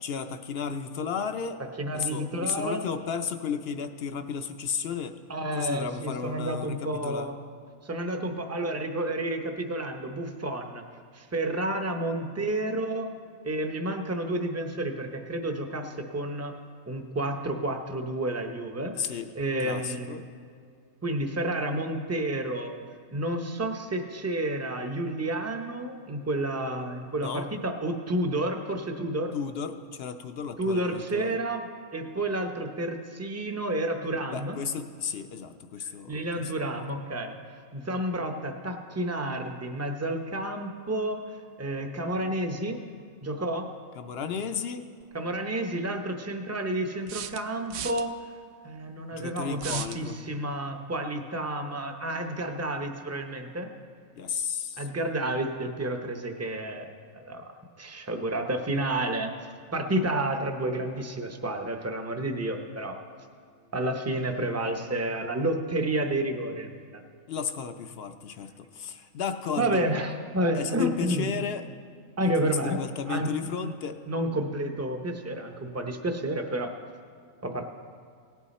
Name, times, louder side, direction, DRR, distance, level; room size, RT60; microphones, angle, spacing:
voice 1, 0.0-1.6 1.9-5.1 5.5-7.3 18.9-19.3 19.6-20.2 27.2-27.5 29.3-31.4 34.3-36.2 36.6-36.9 44.0-44.8 49.1-50.2 54.1-54.9 67.3-69.9 70.5-71.6 72.2-74.0, left 7 dB, 60° left, 8 dB, 0.7 m, -33 dB
voice 2, 1.8-2.9 5.3-7.4 7.8-10.8 11.1-13.1 13.4-16.5 16.9-18.9 19.4-20.2 21.0-22.7 23.1-29.3 30.6-31.7 31.9-34.6 35.8-37.4 37.7-41.2 41.6-42.8 43.2-43.7 45.1-48.1 48.6-53.7 54.8-56.9 57.1-57.5 57.8-59.3 59.7-63.0 63.7-67.0 69.6-71.3 72.2-73.3 73.6-73.7 74.1-76.7 77.4-77.6, right 1 dB, 15° right, 4 dB, 0.5 m, -30 dB
sound 1, 45.0-45.1 47.1-48.0 49.6-50.0, right 9 dB, 65° right, 0.7 m, -36 dB
18.5 x 8.3 x 4.2 m, 2.3 s
omnidirectional pair, 1.4 m